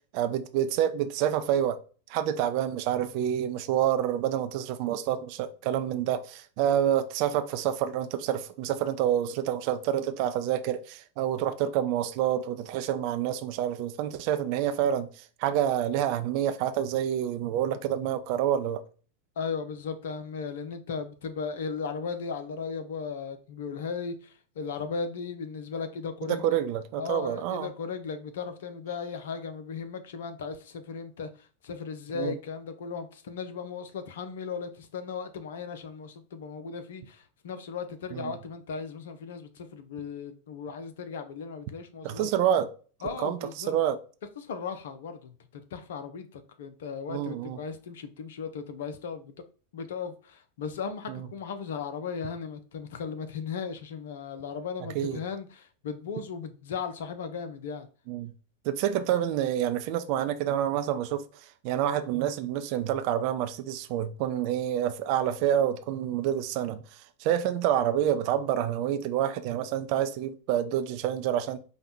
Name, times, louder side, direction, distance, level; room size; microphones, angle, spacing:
voice 1, 0.1-1.8 2.1-15.1 15.4-18.8 26.3-27.7 32.1-32.3 38.1-38.3 42.0-42.7 43.2-43.4 43.7-44.0 47.1-47.6 51.1-51.3 54.9-55.2 58.1-58.3 58.6-61.2 61.6-66.8 67.2-71.6, right 10 dB, 45° right, 0.5 m, -28 dB
voice 2, 19.4-26.6 27.0-31.3 31.6-42.3 43.0-43.8 44.4-49.3 49.7-57.9, left 5 dB, 60° left, 0.6 m, -36 dB
5.3 x 2.3 x 4.3 m
figure-of-eight pair, 90°, 0 cm